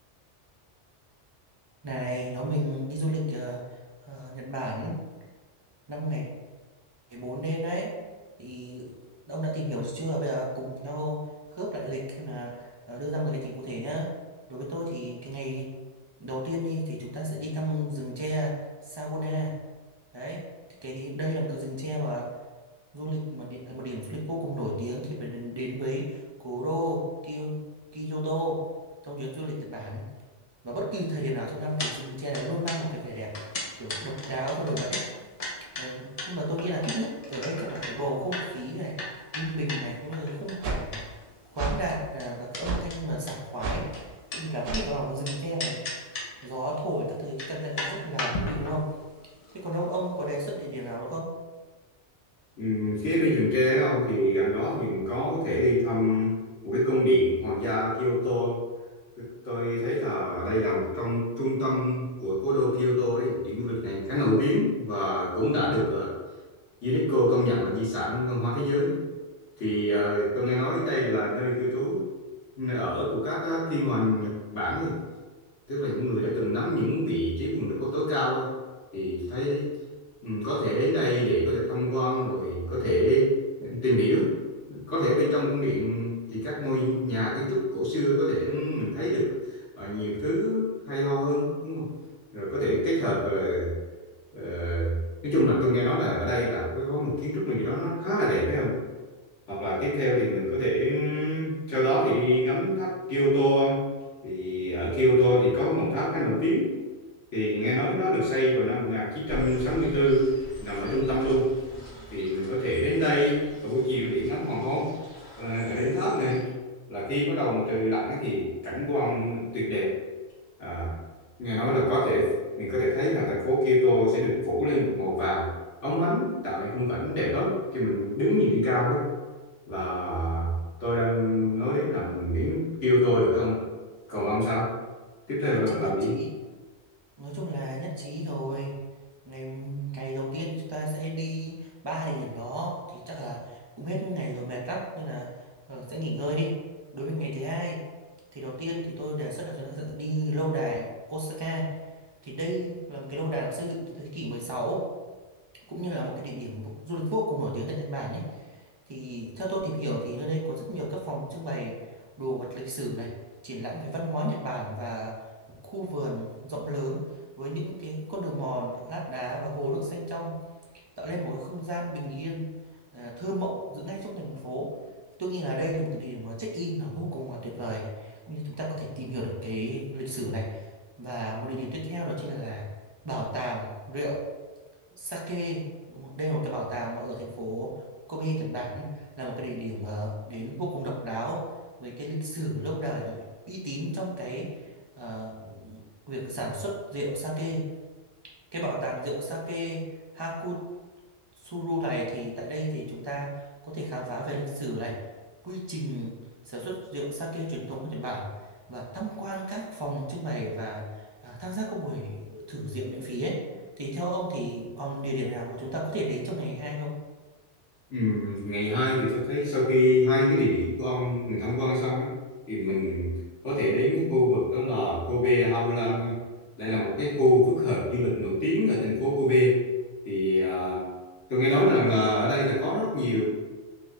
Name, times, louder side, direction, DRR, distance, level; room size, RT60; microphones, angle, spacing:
voice 1, 1.8-5.0 5.9-6.2 7.1-7.9 8.4-8.9 9.3-11.2 11.5-14.1 14.5-15.7 16.2-18.5 18.8-19.5 20.1-20.4 20.8-22.3 22.9-27.7 27.9-28.6 29.0-30.0 30.6-33.3 33.8-35.0 35.7-41.1 41.5-45.8 46.4-48.9 49.5-51.3 135.7-136.3 137.2-138.7 139.3-146.5 146.9-147.8 148.3-151.8 152.2-154.8 155.7-158.6 158.9-161.7 162.2-163.1 163.4-165.3 165.6-167.0 167.4-170.4 171.0-172.5 172.9-174.7 175.2-180.6 181.0-182.7 183.0-184.2 184.9-187.7 188.1-191.4 191.8-194.7 195.0-195.8 196.1-197.6 198.5-199.8 200.1-200.6 201.4-204.9 205.4-206.1 206.4-217.0, equal, 45° right, -3 dB, 0.3 m, -33 dB
sound 1, 31.8-31.9 32.2-41.3 41.5-44.9 45.3-46.5 46.7-46.8 47.2-50.6 50.9-51.0, left 2 dB, 45° left, 0.5 m, -36 dB
sound 2, 40.6-40.8 41.6-41.8 42.6-42.9 43.6-43.8 44.6-44.8, right 3 dB, 65° right, 0.7 m, -30 dB
voice 2, 52.6-58.6 59.2-66.1 66.8-69.0 69.6-72.1 72.6-75.0 75.7-78.5 78.9-79.7 80.2-84.4 84.7-89.3 89.8-91.9 92.3-93.7 94.3-98.8 99.5-103.9 104.2-106.7 107.3-111.6 112.1-114.9 115.4-116.5 116.9-120.0 120.6-121.0 121.4-125.5 125.8-129.1 129.7-130.5 130.8-133.6 134.1-134.7 135.3-136.2 217.9-222.1 222.5-223.2 223.4-226.2 226.6-229.6 230.0-230.9 231.3-233.2, left 1 dB, 85° left, -9 dB, 1.6 m, -25 dB
sound 3, 109.3-116.4, equal, 65° left, 1.6 m, -43 dB
4.0 x 2.7 x 2.5 m, 1.3 s
omnidirectional pair, 1.2 m